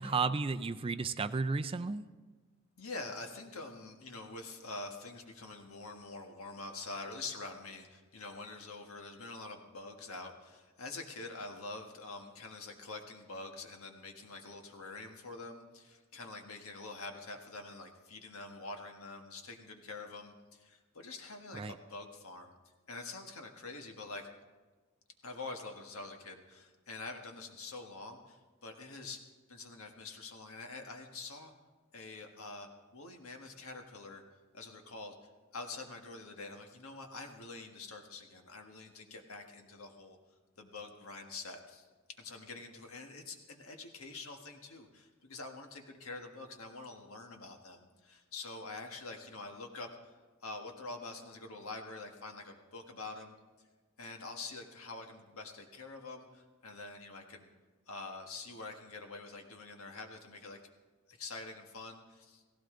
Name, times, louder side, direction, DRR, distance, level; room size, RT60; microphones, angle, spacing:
voice 1, 0.0-2.1 21.5-21.7, right 4 dB, 25° right, 11 dB, 0.4 m, -33 dB
voice 2, 2.8-22.5 22.9-24.3 25.2-31.5 31.9-34.2 34.5-35.1 35.5-40.2 40.6-41.9 42.2-53.3 54.0-57.5 57.9-60.6 61.1-62.4, left 3 dB, 75° left, 4 dB, 1.5 m, -46 dB
16.5 x 16.0 x 3.8 m, 1.3 s
head